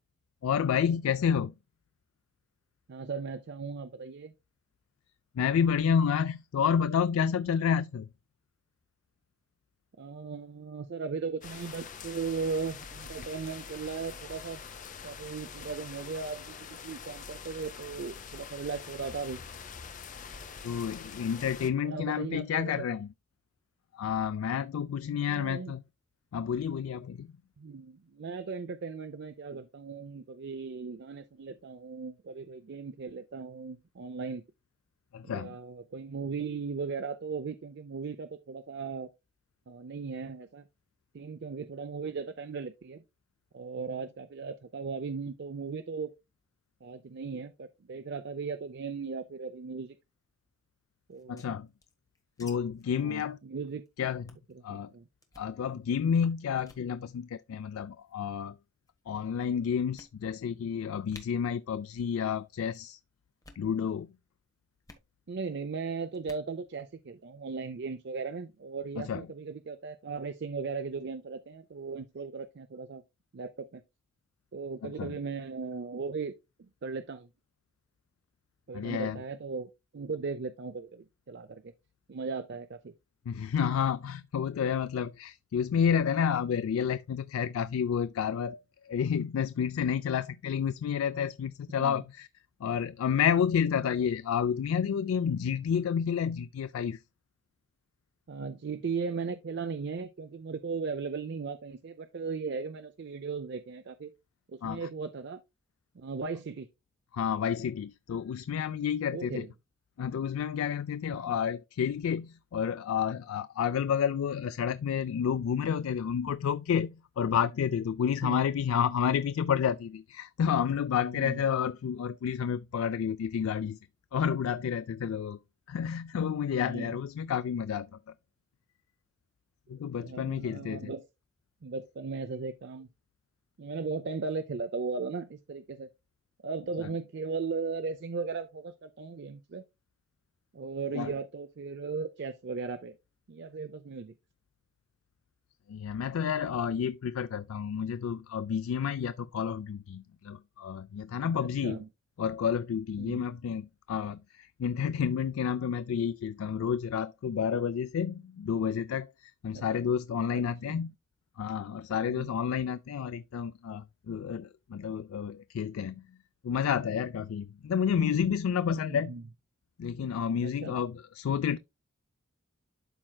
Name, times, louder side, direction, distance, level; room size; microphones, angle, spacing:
voice 1, 0.4-1.5 5.4-8.1 20.6-23.1 23.9-25.8 26.3-27.3 35.1-35.6 51.3-51.7 52.4-53.4 54.0-54.2 54.6-54.9 55.4-58.6 59.1-63.0 63.6-64.1 69.0-69.3 74.8-75.2 78.7-79.2 83.3-88.6 88.8-92.3 92.6-97.0 104.6-104.9 107.1-109.5 110.0-123.8 124.1-125.4 125.7-127.9 129.7-130.9 136.8-136.9 140.9-141.1 145.7-151.8 152.2-160.9 161.4-166.1 166.4-169.1 169.8-171.6, left 7 dB, 80° left, 0.3 m, -30 dB
voice 2, 2.9-4.3 10.0-14.6 15.0-19.4 21.8-22.8 25.2-25.7 27.6-34.4 35.2-39.1 39.7-40.6 41.1-43.0 43.5-46.1 46.8-50.0 51.1-51.4 53.0-53.8 54.5-55.0 65.3-73.0 73.3-73.8 74.5-77.3 78.7-81.7 82.1-82.9 91.8-92.0 98.3-104.1 104.5-105.4 105.9-106.7 109.1-109.5 111.1-111.4 118.2-118.4 121.1-121.4 126.6-127.0 130.0-131.0 131.6-132.9 133.6-135.9 136.4-139.6 140.5-143.0 143.3-144.1 151.6-151.9 153.0-153.3 159.5-159.6 160.3-160.8 162.0-162.3 168.7-169.2 170.4-170.8, right 5 dB, 55° right, 0.5 m, -37 dB
sound 1, 11.4-21.7, left 6 dB, 40° left, 0.6 m, -45 dB
sound 2, 51.1-52.5 52.8-52.9 53.1-53.3 53.7-53.9 54.3-54.5 55.2-55.5 56.1-56.3 56.6-56.9 57.7-58.2 58.9-59.0 59.4-59.5 59.9-60.5 60.8-60.9 61.1-61.3 61.9-62.2 62.4-62.8 63.3-63.7 64.8-65.1 66.1-66.5, left 2 dB, 15° left, 1.2 m, -54 dB
12.0 x 4.3 x 2.2 m
head